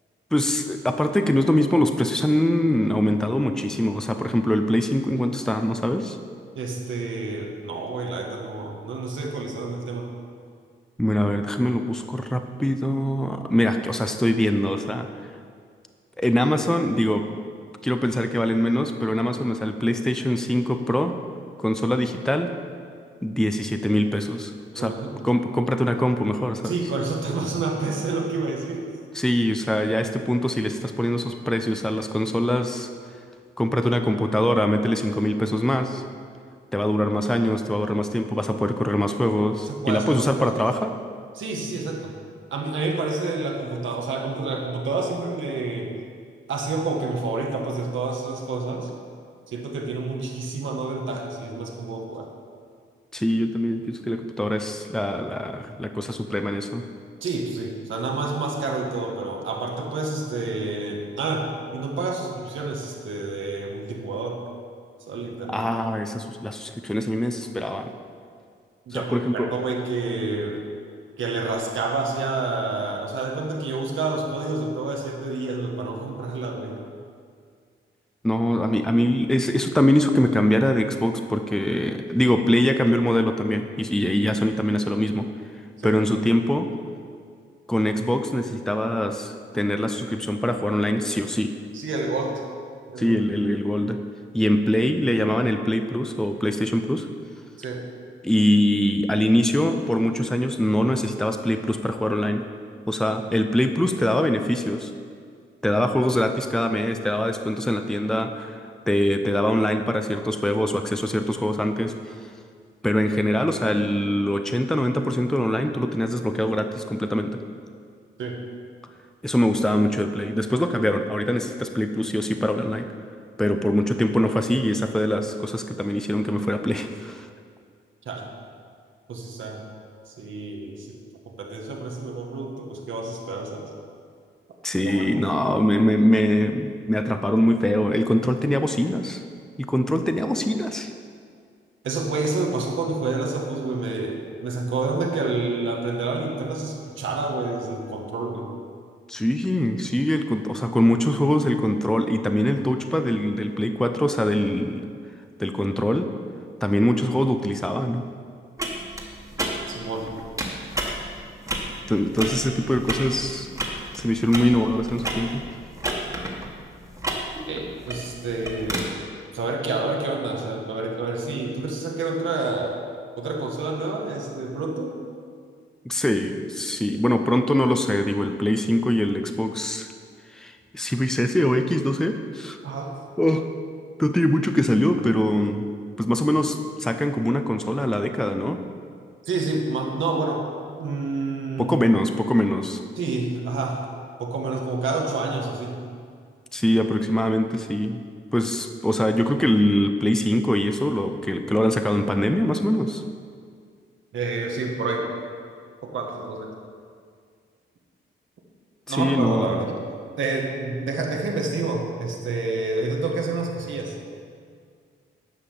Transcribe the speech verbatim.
Pues aparte de que no es lo mismo, los precios han aumentado muchísimo. O sea, por ejemplo, el Play cinco ¿en cuánto está? ¿No sabes? Este, no, güey, la neta no, no, no estoy actualizado en el tema. Mira, a ver, déjame lo busco rápido. Mira, que, o sea, estoy viendo, o sea, en Amazon, digo, quiero pensar que valen menos, pero en Amazon me sale el PlayStation cinco Pro, consola digital, diecisiete mil pesos. O sea, com- cómprate una compu mejor, Sí, ¿sabes? por eso te vas una P C, lo que iba a decir. Sí, o sea, ya a este punto, si le estás poniendo esos precios a las consolas, cómprate una computadora, métele cinco mil pesos más, te va a durar más años, te va a durar más tiempo, vas a poder correr más Se juegos y puede la hacer puedes más usar para cosas. trabajar. Sí, sí, sí, exacto. A mí, a mí me parece la computadora, o sea, la, compu- la computadora siempre me ha sido como que mi favorita, pues de todas esas cosas. Siento que tiene muchísimas más ventajas y es más cómodo jugar. Sí, yo también pienso que la computadora es la, la, la cosa suprema en eso. Sí, pues sí, o sea, nada más más caro y todo, pero aparte pues, este, ah, y no pagas suscripciones, este, de multijugador, solo el internet. Ah, esas, sus- las suscripciones a mí me desesperaban. O sea, Yo por me ejemplo, acuerdo, güey, que, que le rascaba hacia, o sea, de cuenta que yo buscaba los códigos de prueba de siete días, güey, para no comprarla, güey. no, a mí, a mí es- eso también hizo que me cambiara de Xbox porque, digo, Play ya cambió el modelo también y, y, y ya Sony también hace lo mismo. Pero en su tiempo, con Xbox necesitabas tener la suscripción para jugar online sí o sí. Sí, el Gold. El Sí, Gold. el, el, el Gold. Y en Play le llamaban el Play Plus o PlayStation Plus. Sí. Y al inicio, por muchos años, no necesitabas Play Plus para jugar online. O sea, el Play Plus te daba beneficios. Te daba juegos gratis cada mes, te daba descuentos en la tienda, te, te daba online para ciertos juegos o acceso a ciertos juegos antes. Pero en general, o sea, el ochenta noventa por ciento del online tú lo tenías desbloqueado gratis completamente. Sí. Eso me gustaba mucho de Play. Después lo cambiaron. Ahorita necesitas Play Plus sí o sí para online. Pero por mucho tiempo no fue así y esa fue de las cosas que también hicieron que me fuera a Play. Chale. Pues, o sea, si, si tu competencia ofrece mejor producto, pues, ¿qué vas a esperar, sabes? Sí, no, me, me, me, me atraparon muy feo. El control tenía bocinas. El control tenía bocinas. Eso, güey, eso me pasó cuando jugué de las Us, güey, me, me sacó de onda que al aprender la linterna se escuchara, güey, desde el control, güey. Sí, sí, el, con- o sea, con muchos juegos el control y también el touchpad del, del Play cuatro, o sea, del, del control, también muchos juegos lo utilizaban, ¿no? Simón. Ento- Entonces ese tipo de cosas se me hicieron muy innovadoras en su tiempo. Ok, pues, este, pues a ver qué, a ver qué onda, o sea, a ver, a ver si, ¿tú crees que sacar otra, otra consola nueva, este, pronto? Sí, sí, bueno, pronto no lo sé, digo, el Play cinco y el Xbox Series S o X, no sé. Ajá. Oh, no tiene mucho que salió, pero pues más o menos sacan como una consola a la década, ¿no? Sí, sí, ma- no, bueno, Poco mm, menos, poco menos. sí, ajá, poco menos, como cada ocho años, así. Sí, aproximadamente sí. Pues, o sea, yo creo que el Play cinco y eso, lo, que, que lo habrán sacado en pandemia, más o menos. Eh, sí, por ahí, poco antes, no sé. No me Sí, acuerdo, la verdad. no. Eh, deja, deja investigo. Este, ahorita tengo que hacer unas cosillas.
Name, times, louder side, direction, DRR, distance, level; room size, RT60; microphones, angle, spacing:
voice 1, 0.3-6.2 11.0-15.1 16.2-17.2 17.8-21.2 21.6-22.5 23.2-24.9 25.2-26.8 29.1-32.9 33.6-36.0 36.7-40.9 53.1-56.9 65.5-67.9 68.9-69.5 78.2-85.3 85.8-86.7 87.7-91.5 93.0-94.0 94.3-97.1 98.2-102.5 102.9-104.9 105.6-112.1 112.8-117.4 119.2-122.9 123.4-127.3 134.6-139.2 139.6-140.9 149.1-154.8 155.4-156.1 156.6-158.1 161.9-163.5 163.9-165.4 175.8-179.9 180.3-182.6 183.2-183.5 184.0-185.7 186.0-188.6 191.6-192.8 196.5-198.0 198.3-203.0 208.9-209.6, left 1 dB, 5° left, 6 dB, 0.7 m, -23 dB
voice 2, 6.5-10.1 24.8-25.2 26.6-28.8 39.7-40.6 41.3-42.2 42.5-45.9 46.5-48.9 49.5-52.3 57.2-64.4 65.1-65.6 68.9-70.7 71.2-76.8 85.8-86.0 91.7-92.4 92.9-93.2 97.6-97.8 118.2-118.4 128.0-128.3 129.1-129.7 130.1-131.0 131.3-133.7 134.8-135.0 141.8-148.5 159.7-160.1 167.5-168.9 169.3-172.8 173.2-175.0 182.6-182.9 189.2-190.5 190.8-191.8 193.0-193.9 194.2-195.8 204.1-205.1 205.8-206.5 208.9-209.7 210.2-213.9, right 3 dB, 85° right, 1 dB, 1.5 m, -28 dB
sound 1, 158.6-168.8, right 1 dB, 15° right, 1.6 m, -32 dB
10.5 x 5.7 x 7.2 m, 2.1 s
cardioid pair, 85°, 20 cm